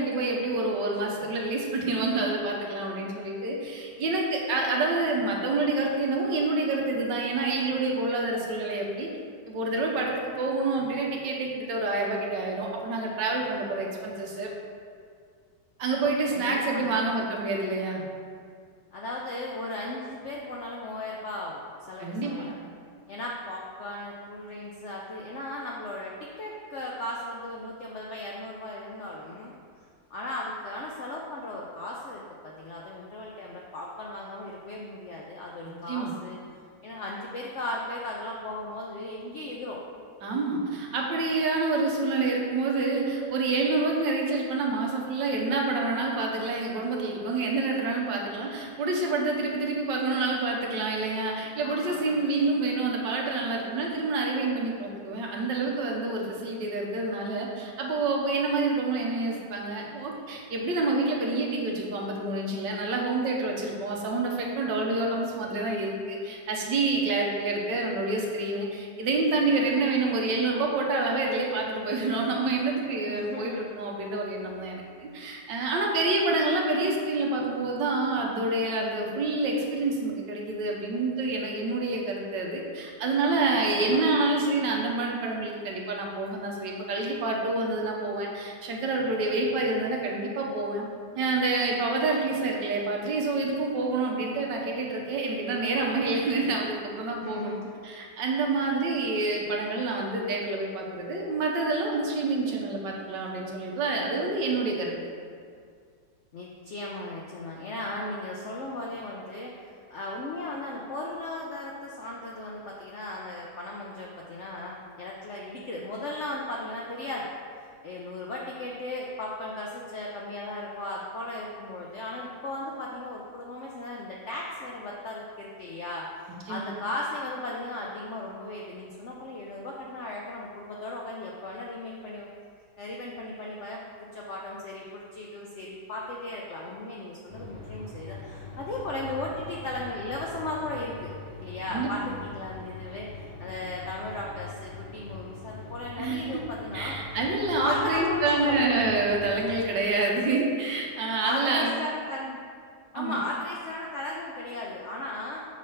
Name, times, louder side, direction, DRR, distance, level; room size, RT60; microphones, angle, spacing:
voice 1, 0.0-9.1 9.5-14.5 15.8-18.0 22.0-22.5 35.9-36.1 40.2-90.9 91.1-97.6 97.8-104.9 126.5-126.7 141.7-142.1 146.0-146.2 146.7-151.7 152.9-153.2, right 3 dB, 80° right, -1 dB, 1.5 m, -28 dB
voice 2, 16.3-16.9 18.9-22.5 23.1-29.5 30.1-36.4 36.8-39.8 51.6-52.6 73.1-73.6 83.7-84.0 97.2-97.7 106.3-132.3 132.8-133.8 134.1-141.1 141.4-147.0 147.6-148.7 151.2-152.4 152.9-155.4, left 2 dB, 75° left, -2 dB, 0.6 m, -36 dB
sound 1, 137.3-149.6, left 4 dB, 30° left, 1.0 m, -43 dB
6.5 x 3.3 x 5.4 m, 2.1 s
omnidirectional pair, 1.9 m